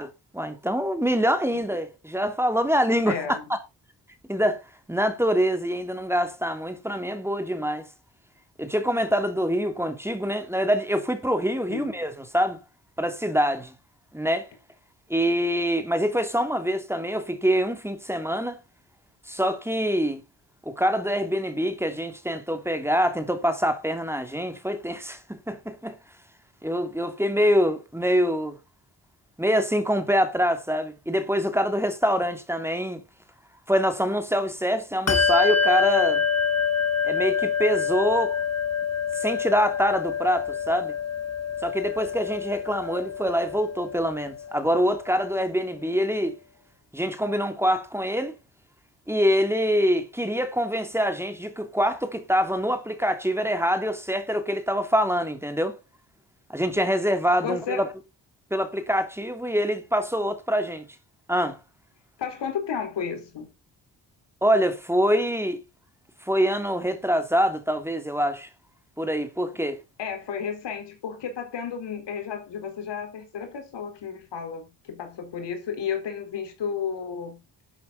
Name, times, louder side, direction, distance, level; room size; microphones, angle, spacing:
voice 1, 0.0-3.6 4.3-4.6 4.9-7.9 8.6-12.6 13.0-13.7 14.1-14.5 15.1-18.6 19.3-20.2 20.6-26.0 26.6-28.6 29.4-33.0 33.7-36.2 37.0-38.3 39.1-40.9 41.6-46.4 46.9-48.4 49.1-55.8 56.5-57.9 58.5-60.9 61.3-61.6 64.4-65.6 66.2-68.5 69.0-69.8, equal, 5° right, 2.7 m, -25 dB
voice 2, 3.1-3.5 11.7-11.9 57.4-57.9 62.2-63.5 70.0-77.4, left 7 dB, 80° left, 4.3 m, -32 dB
Bell, 35.1-45.1, left 6 dB, 35° left, 2.1 m, -26 dB
12.0 x 9.2 x 4.1 m
cardioid pair, 70°, 42 cm